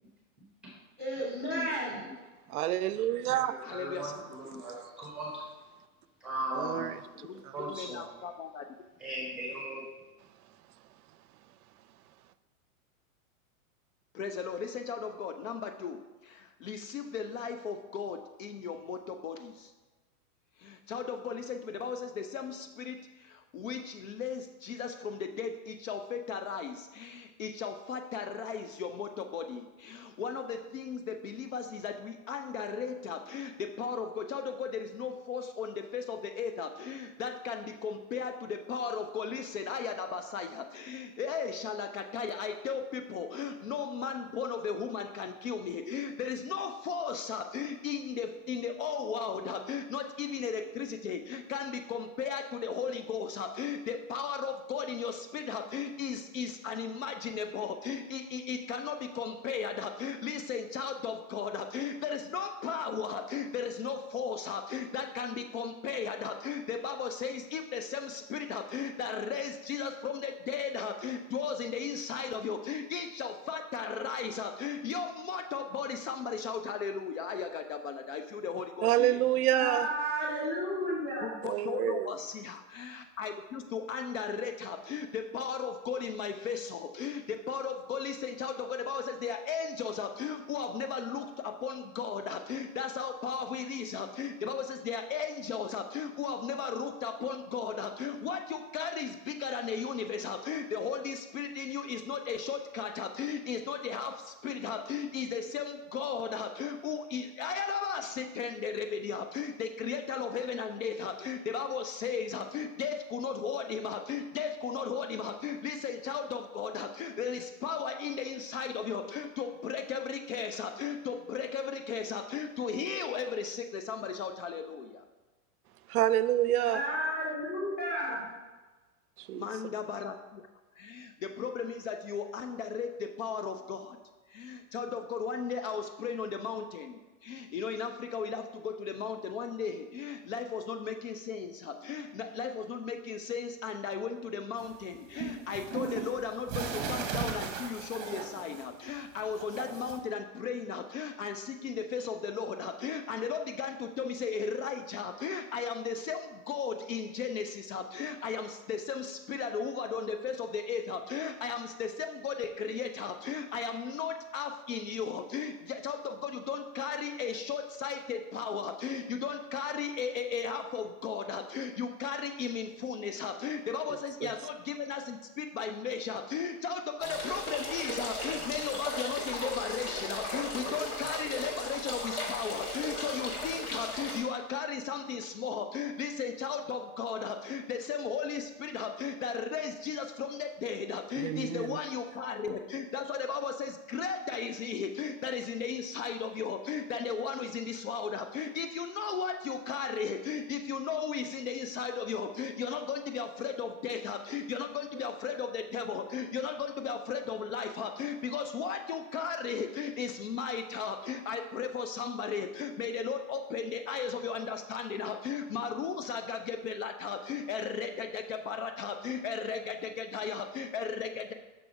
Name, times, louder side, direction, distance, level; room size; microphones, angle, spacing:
voice 1, 1.0-2.0 79.5-81.4 126.6-128.2, equal, 25° left, 2.4 m, -32 dB
voice 2, 1.5-2.1 3.3-5.4 6.2-6.9 7.5-8.2 9.0-9.9, right 1 dB, ahead, 0.9 m, -38 dB
voice 3, 2.5-3.5 6.5-7.0 7.4-7.5 78.8-79.9 81.4-82.1 125.9-126.8 129.2-129.5 173.9-174.3 191.2-191.8, right 13 dB, 90° right, 0.5 m, -28 dB
voice 4, 3.6-4.2 7.2-8.7 14.1-19.7 20.6-79.2 81.2-125.0 129.3-130.4 130.8-134.0 134.3-221.3, left 6 dB, 65° left, 0.6 m, -36 dB
sound 1, 144.6-148.9 149.2-150.0, right 6 dB, 35° right, 0.8 m, -37 dB
sound 2, 177.0-184.2, left 1 dB, 85° left, 2.2 m, -36 dB
6.1 x 4.7 x 5.1 m
supercardioid pair, 165°, 43 cm